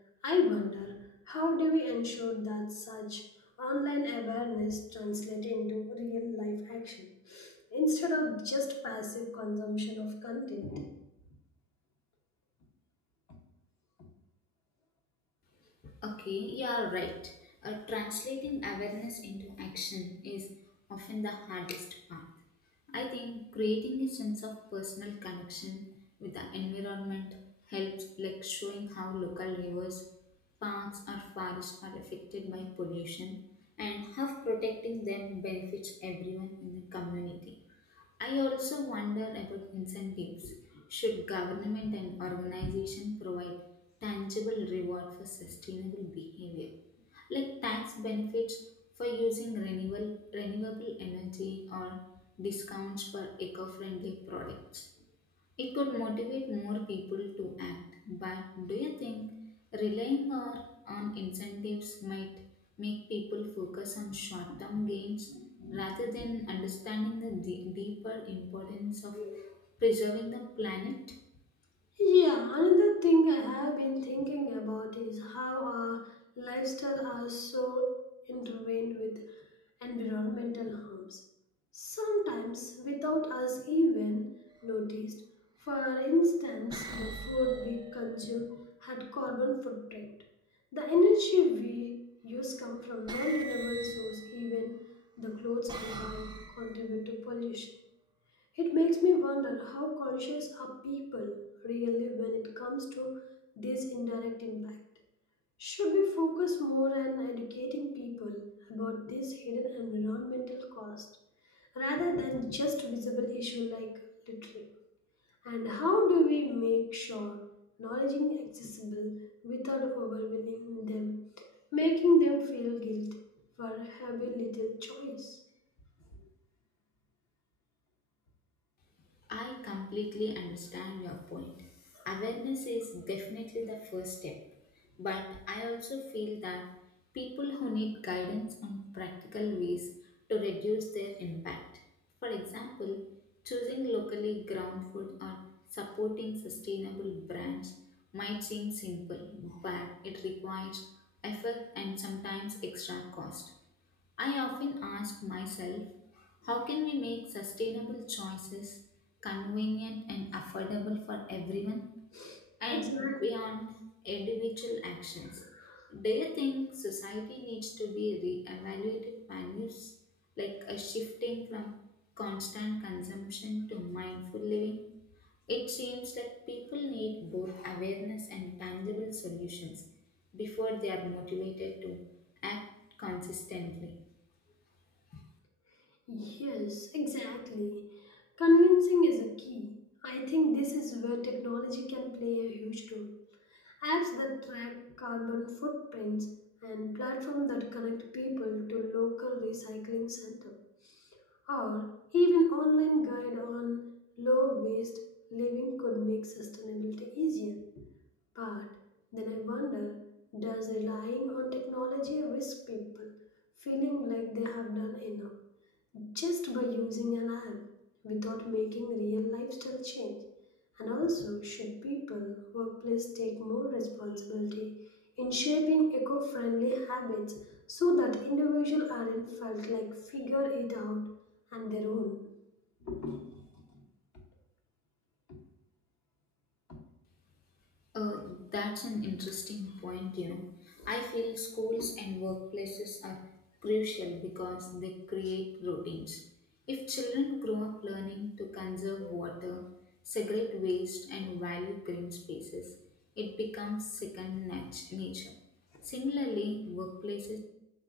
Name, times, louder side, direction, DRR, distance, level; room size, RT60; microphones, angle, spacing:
voice 1, 0.2-1.0 1.3-3.2 3.6-10.9 32.5-32.6 40.4-40.5 65.3-65.8 66.2-66.3 72.0-77.9 78.3-79.2 79.8-81.2 81.7-84.2 84.6-85.1 85.7-88.5 88.8-90.1 90.7-91.9 92.2-94.7 95.2-96.3 96.6-97.7 98.6-101.4 101.6-103.2 103.6-104.7 105.6-111.1 111.7-113.9 114.3-114.6 115.4-117.4 117.8-119.1 119.4-121.2 121.7-123.1 123.6-125.4 131.9-132.1 162.1-162.4 162.7-163.1 165.5-165.8 186.1-189.7 190.0-193.1 193.6-196.3 196.6-200.5 201.5-201.8 202.1-203.8 204.2-204.9 205.3-207.5 208.3-208.7 209.1-210.0 210.3-213.1 213.6-215.3 215.9-217.6 218.0-220.2 220.8-224.7 225.2-227.3 227.7-231.1 231.5-232.2 232.9-233.4 236.7-236.8, left 2 dB, 65° left, 1 dB, 1.0 m, -32 dB
voice 2, 15.8-20.5 20.9-22.2 22.9-25.8 26.2-27.4 27.7-30.0 30.6-33.3 33.8-37.5 37.9-40.5 40.9-43.5 44.0-46.7 47.1-48.6 49.0-52.0 52.4-54.9 55.6-57.8 58.1-59.3 59.7-62.3 62.8-65.3 65.7-71.0 129.3-134.4 135.0-136.7 137.1-141.6 142.2-143.0 143.4-145.4 145.7-147.7 148.1-150.8 151.2-153.4 154.2-155.8 156.1-158.8 159.2-161.9 162.6-165.4 165.9-169.9 170.4-171.7 172.2-174.8 175.5-179.8 180.3-182.0 182.4-182.6 183.0-183.9 185.1-185.2 237.9-243.2 243.6-246.2 246.7-249.7 250.1-252.7 253.2-255.4 255.8-257.4, left 3 dB, 30° left, 3 dB, 0.5 m, -37 dB
sound 1, 84.4-84.7 85.6-86.1 86.7-88.8 91.0-91.5 92.6-92.7 93.1-94.7 95.3-97.0, right 4 dB, 15° right, 0.3 m, -44 dB
5.6 x 3.7 x 2.5 m, 0.87 s
cardioid pair, 90°, 30 cm